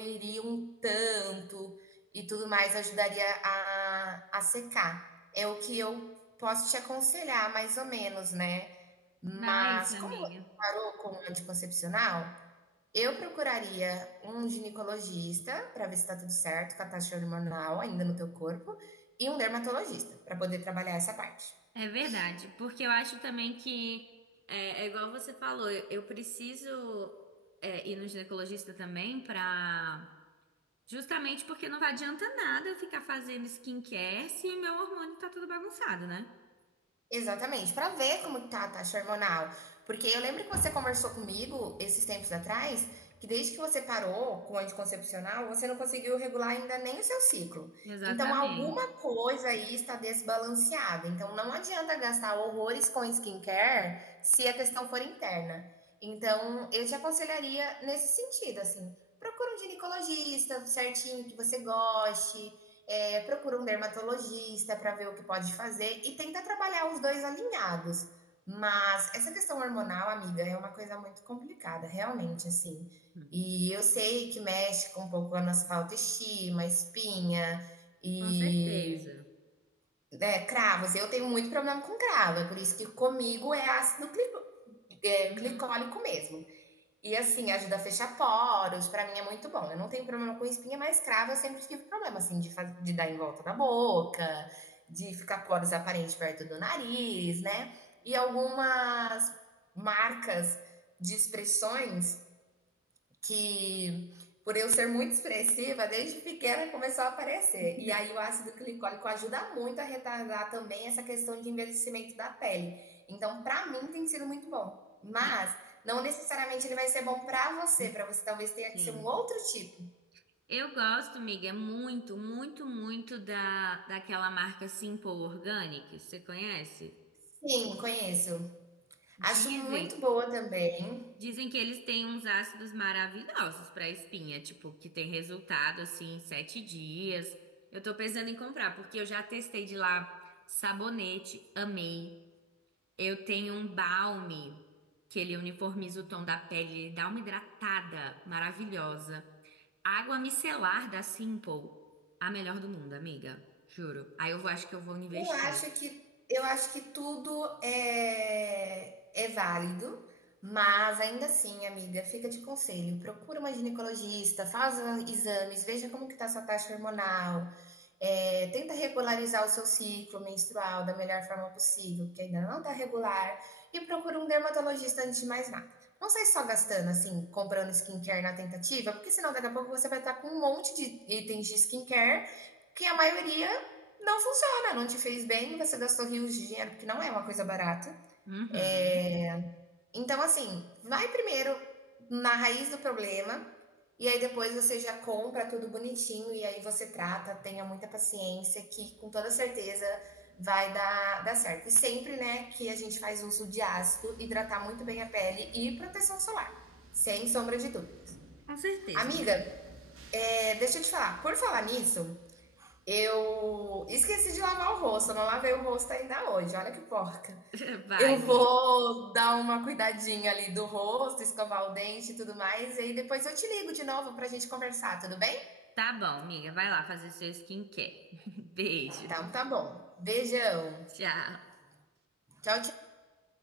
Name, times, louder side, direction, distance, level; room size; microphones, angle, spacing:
voice 1, 0.0-1.8 2.1-8.7 9.2-10.3 10.6-12.4 12.9-21.5 22.0-22.2 37.1-55.7 56.0-59.0 59.2-62.6 62.9-68.1 68.5-73.0 73.3-77.8 78.0-79.0 80.1-86.6 87.0-99.4 99.8-100.6 101.0-102.2 103.2-114.8 115.0-115.6 115.8-119.9 127.4-128.7 129.2-131.1 155.1-156.0 156.3-160.1 160.4-175.7 176.0-182.5 182.8-183.7 184.0-188.0 188.5-189.6 189.9-191.7 192.0-193.5 194.0-206.6 207.0-207.9 208.9-209.6 210.1-212.3 212.6-217.7 218.0-225.5 228.9-230.9 232.4-232.7, right 3 dB, 15° right, 1.1 m, -33 dB
voice 2, 9.3-10.4 21.7-24.0 24.5-27.1 27.6-30.1 30.9-36.3 47.8-48.7 73.1-73.3 78.2-79.2 85.3-85.5 107.8-108.0 115.2-115.3 117.8-117.9 118.7-119.1 120.5-126.9 129.2-129.9 131.2-137.3 137.7-140.1 140.5-142.1 143.0-144.6 145.1-149.6 149.8-151.7 152.2-153.4 153.7-155.6 188.3-189.0 208.5-209.3 217.5-218.4 225.8-229.1 231.0-231.4, right 5 dB, 50° right, 1.4 m, -36 dB
Car, 40.5-43.8 44.2-45.5 46.0-46.1 46.7-46.8, equal, 20° left, 4.0 m, -49 dB
sound 1, 198.7-216.0, right 1 dB, 85° right, 3.7 m, -56 dB
26.0 x 22.0 x 9.3 m
head